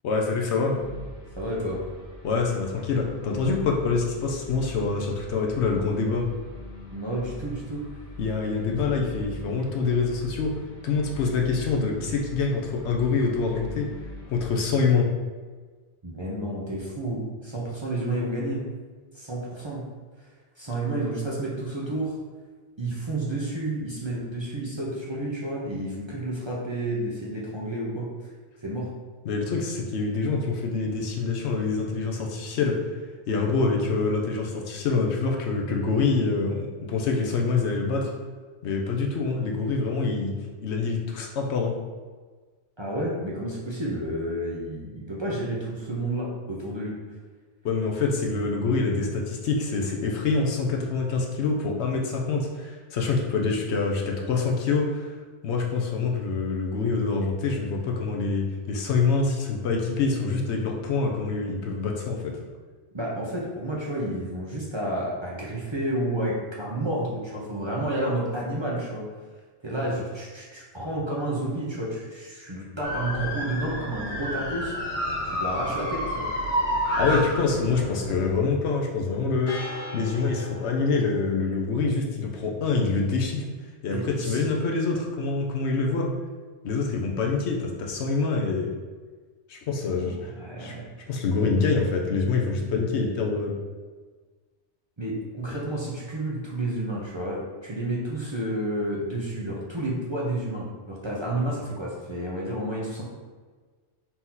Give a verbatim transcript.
Ouais, salut, ça va? Ça va et toi? Ouais, ça va tranquille. T'as entendu ou pas parler de ce qui se passe en ce moment sur, euh, sur Twitter et tout, là, le grand débat? Non, du tout, du tout. Il y a, il y a un débat là qui fait, qui fait vraiment le tour des réseaux sociaux. Tout le monde se pose la question de qui c'est qui gagne entre un gorille auto-orienté contre cent humains. Mais non, t'es fou. cent pour cent les humains ils vont gagner. cent pour cent. cent humains, ils ont juste à se mettre tous autour. Ils foncent dessus, ils se mettent dessus, ils sautent sur lui, tu vois, et ils font que de le frapper, d'essayer de l'étrangler ou quoi. C'est mort. Mais le truc, c'est qu'il y a eu des gens qui ont fait des, des simulations avec des intelligences artificielles. Et en gros, avec euh, l'intelligence artificielle, on a pu voir que, que le gorille, euh, on pensait que les cent humains ils allaient le battre. Mais pas du tout, hein. Les gorilles, vraiment, ils, ils annihilent tous un par un. Ah ouais? Mais comment c'est possible? Euh, il, il peut pas gérer tout ce monde-là autour de lui. Ouais, mais en fait, c'est que le, le gorille, il a des statistiques, c'est c'est effrayant, cent quatre-vingt-quinze kilos pour un mètre cinquante, sachant qu'il peut aller jusqu'à jusqu'à trois cents kilos. Moi, je pense vraiment que le, le gorille argenté, je ne vois pas comment les, les cent humains, s'ils sont pas équipés, ils sont juste avec leurs poings, comment ils, ils peuvent battre ça en fait. Bah, en fait, pour moi, tu vois, ils vont juste à, à griffer ou à, à mordre, tu vois. Faut vraiment y aller en mode animal, tu vois. Et là, genre, tu, tu- tu prends comme un zombie, tu vois, tu, tu lui tapes un gros dedans, comme un gros tacos, tu lui arraches la tête, tu vois. Ah ouais, tu penses? Moi, je pense que vraiment pas, hein. Je pense vraiment le, les humains, ils se font annihiler. Le, le, le gorille, juste, il le prend un, il le déchique. Et après, t'imagines un peu les autres, comment, comment ils le voient? Les autres, ils vont paniquer, t'as t'as cent humains et je pense, euh, je, je- je pense que le gorille gagne en fait. Les humains, ils vont juste paniquer, ils perdent. euh, Mais concrètement, si tu cumules tous les humains, tu vois, tu les mets tous euh, dessus, genre tous les poids des humains. Genre, t'as un humain, ça fait quoi? Ça fait, on va dire, au moins soixante.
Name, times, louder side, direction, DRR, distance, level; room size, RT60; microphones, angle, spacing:
voice 1, 0.0-0.8 2.2-6.3 8.2-10.5 10.8-13.9 14.3-15.1 29.2-32.8 33.3-38.1 38.6-40.3 40.6-41.7 47.6-55.2 55.4-62.4 77.0-79.6 79.9-83.4 83.8-86.1 86.6-88.7 89.5-90.3 90.6-90.7 91.1-93.6, left 4 dB, 75° left, 1 dB, 0.9 m, -25 dB
sound 1, 0.7-14.7, left 2 dB, 45° left, 0.9 m, -42 dB
voice 2, 1.4-1.8 6.9-7.8 16.0-18.6 19.1-19.8 20.6-22.1 22.8-28.1 28.6-28.9 42.8-46.9 62.9-69.0 69.6-74.8 75.2-76.2 83.9-84.4 90.0-90.8 91.4-91.5 92.6-92.7 95.0-103.0, right 1 dB, 30° right, -5 dB, 0.7 m, -30 dB
sound 2, 72.8-78.3 79.5-81.1, equal, 90° left, 1.6 m, -30 dB
4.3 x 2.8 x 3.8 m, 1.4 s
omnidirectional pair, 1.2 m